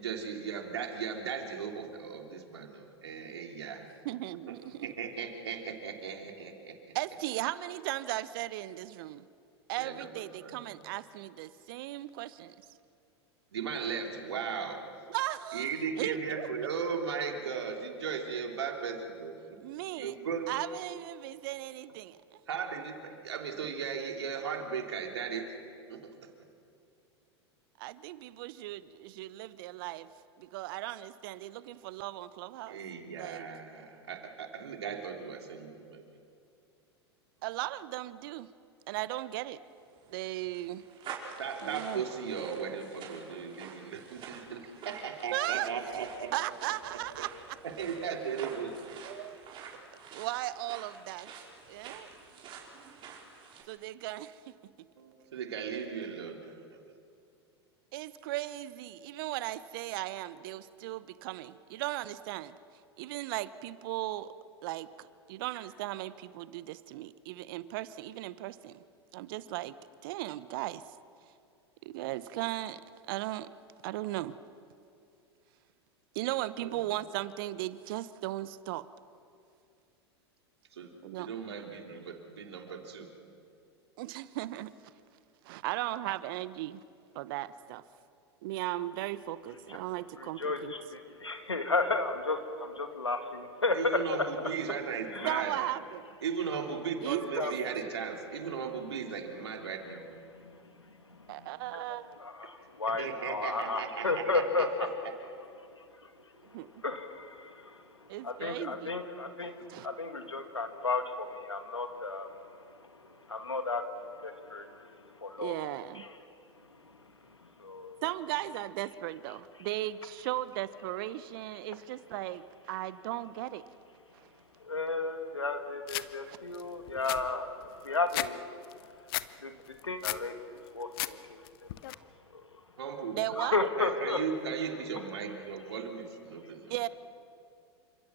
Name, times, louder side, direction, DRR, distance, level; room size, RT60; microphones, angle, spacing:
voice 1, 0.0-3.9 4.5-4.6 4.8-7.0 9.8-10.6 13.5-14.9 15.5-19.4 19.9-20.5 22.5-25.5 25.9-26.1 32.7-36.0 41.4-46.3 47.2-47.3 47.6-48.8 55.0-56.9 76.6-76.8 80.7-83.1 93.7-95.5 96.2-100.0 102.6-105.1 132.8-133.2 133.8-136.8, right 6 dB, 70° right, 2 dB, 3.3 m, -37 dB
voice 2, 4.0-4.9 6.9-9.3 9.7-12.5 15.1-16.5 19.6-20.1 20.5-22.4 27.8-30.1 30.4-32.8 33.2-33.5 37.4-38.5 38.9-39.6 40.1-40.8 41.6-42.0 45.3-46.0 46.3-47.3 49.0-49.4 49.7-51.3 51.7-52.1 53.7-54.5 57.9-62.6 63.0-64.3 64.6-68.8 69.1-69.8 70.0-70.8 71.8-72.8 73.1-73.5 73.8-74.3 76.1-78.9 81.0-81.3 84.0-84.7 85.4-86.8 87.1-87.8 88.4-90.7 95.2-96.1 97.0-97.6 101.3-102.2 106.5-106.8 108.1-108.9 109.7-109.9 115.4-116.0 118.0-123.7 124.1-124.3 126.3-126.4 133.1-133.6 136.7-136.9, right 15 dB, 55° right, 16 dB, 0.9 m, -37 dB
sound 1, 39.8-53.6, right 6 dB, 35° right, 5.1 m, -48 dB
voice 3, 90.2-93.8 95.1-95.4 97.3-97.5 100.5-100.6 101.1-101.5 102.2-104.9 106.5-107.8 108.2-112.4 112.8-113.8 114.2-114.8 115.2-115.5 116.0-116.1 116.8-117.0 117.6-118.0 124.6-128.4 129.4-130.4 130.7-131.4 132.3-132.4 133.4-134.3, left 3 dB, 90° left, 6 dB, 2.1 m, -33 dB
sound 2, 125.9-126.1 126.5-126.6 126.9-128.3 128.6-129.3 129.7-130.3 130.7-131.1 131.4-131.9, left 16 dB, 55° left, 0.8 m, -35 dB
28.5 x 26.5 x 6.1 m, 2.4 s
figure-of-eight pair, 90°, 14 cm